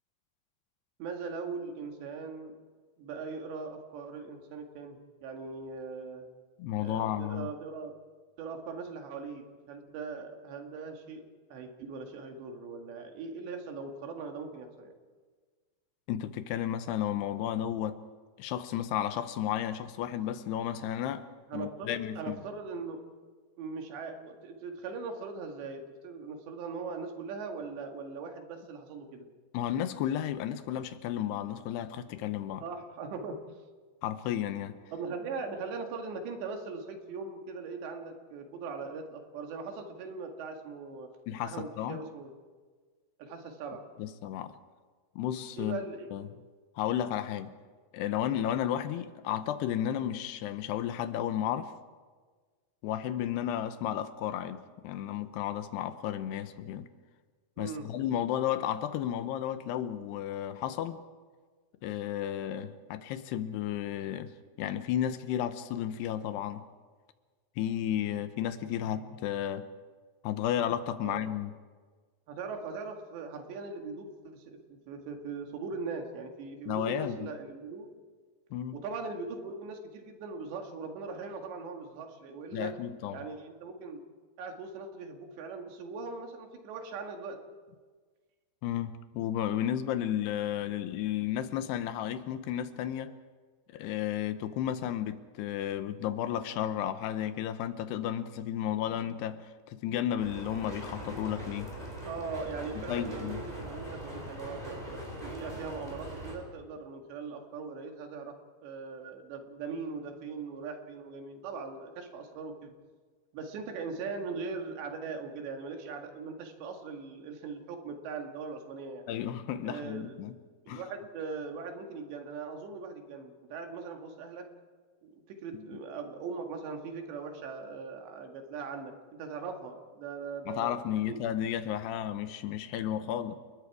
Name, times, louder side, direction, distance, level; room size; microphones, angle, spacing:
voice 1, 1.0-2.6 3.0-6.3 6.8-7.9 8.4-11.2 11.5-14.9 21.5-23.0 23.6-29.3 32.6-33.4 34.9-41.1 41.5-42.3 43.2-43.8 45.6-46.1 57.6-57.9 71.0-71.3 72.3-77.9 78.7-82.7 83.1-84.0 84.4-87.4 102.1-108.4 108.6-112.7 113.3-119.0 119.6-120.2 120.7-124.5 125.0-130.8 131.1-131.2, right 4 dB, 90° right, 4.2 m, -40 dB
voice 2, 6.6-7.5 16.1-18.0 18.4-21.3 21.5-22.3 29.5-32.6 34.0-34.8 41.3-42.0 44.0-44.6 45.2-45.8 46.1-46.3 46.8-47.5 47.9-51.7 52.8-56.9 57.6-61.0 61.8-66.7 67.6-69.7 70.2-71.5 76.7-77.3 78.5-78.8 82.5-83.2 88.6-93.1 93.7-101.7 102.7-103.4 119.1-120.4 120.7-120.8 125.5-125.7 130.5-133.4, left 10 dB, 80° left, 2.9 m, -33 dB
sound 1, 100.2-106.4, right 1 dB, 10° right, 4.7 m, -41 dB
29.5 x 20.5 x 4.8 m
omnidirectional pair, 4.9 m